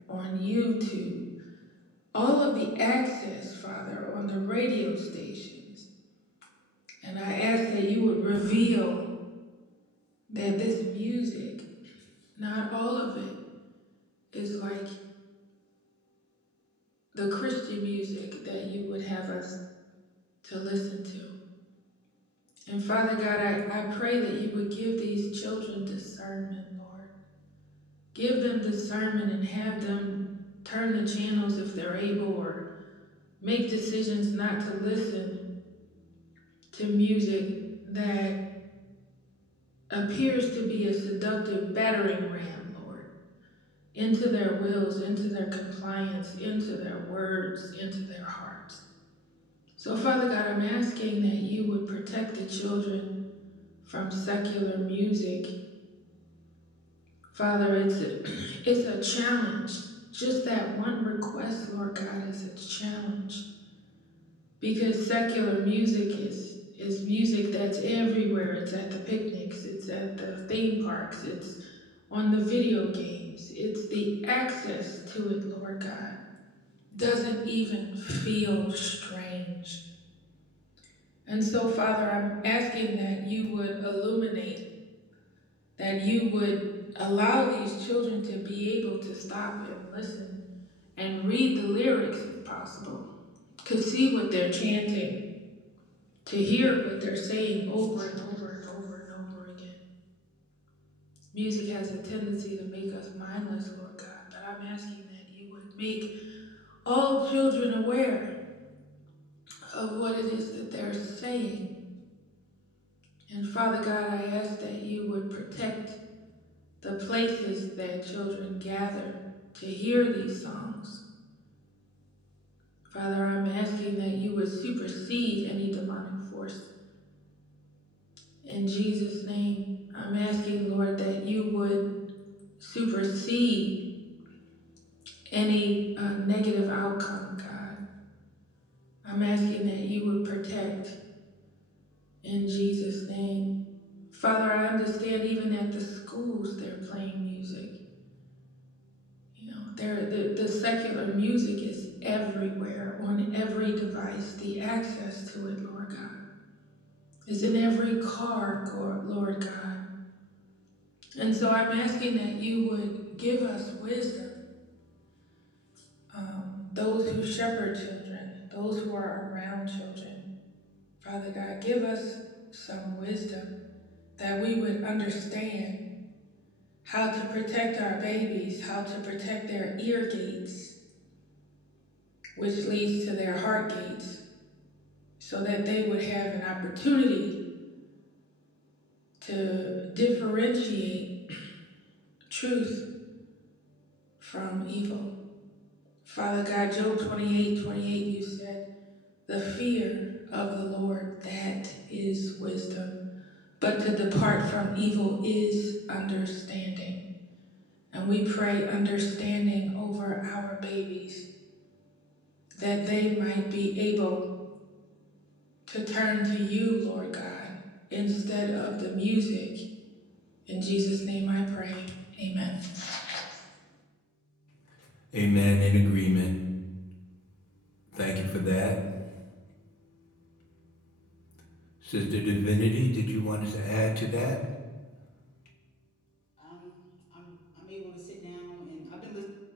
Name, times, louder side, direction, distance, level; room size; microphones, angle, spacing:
voice 1, 0.1-1.3 2.1-5.7 7.0-9.0 10.3-11.5 12.4-13.3 14.3-14.8 17.1-19.5 20.4-21.3 22.7-27.1 28.1-30.2 30.6-32.6 33.4-35.4 36.7-38.4 39.9-43.0 43.9-48.8 49.8-53.1 53.9-55.5 57.3-59.9 60.1-63.4 64.6-66.5 66.8-71.8 72.1-76.2 76.9-79.8 81.3-84.6 85.8-86.6 86.9-90.4 91.0-93.0 93.6-95.2 96.3-99.7 101.3-106.4 106.9-108.3 109.6-111.7 113.3-115.7 116.8-119.2 119.5-121.0 122.9-126.6 128.4-129.7 129.9-131.9 132.6-133.8 135.3-137.8 139.0-140.9 142.2-143.5 144.2-147.7 149.4-156.3 157.3-159.9 161.1-164.3 166.1-170.2 171.0-172.2 172.5-173.5 174.2-175.8 176.8-180.7 182.4-184.2 185.2-187.3 189.2-191.5 192.3-192.8 194.2-195.1 196.1-198.6 199.3-200.0 200.3-203.0 203.6-207.0 207.9-211.2 212.5-214.2 215.7-217.6 217.9-219.6 220.5-223.4, equal, 45° left, 3.2 m, -30 dB
voice 2, 225.1-226.4 227.9-229.0 231.8-234.4, left 1 dB, 90° left, 3.2 m, -26 dB
voice 3, 236.4-236.8 237.1-239.2, right 1 dB, 30° left, 4.9 m, -45 dB
24.0 x 8.1 x 3.5 m
head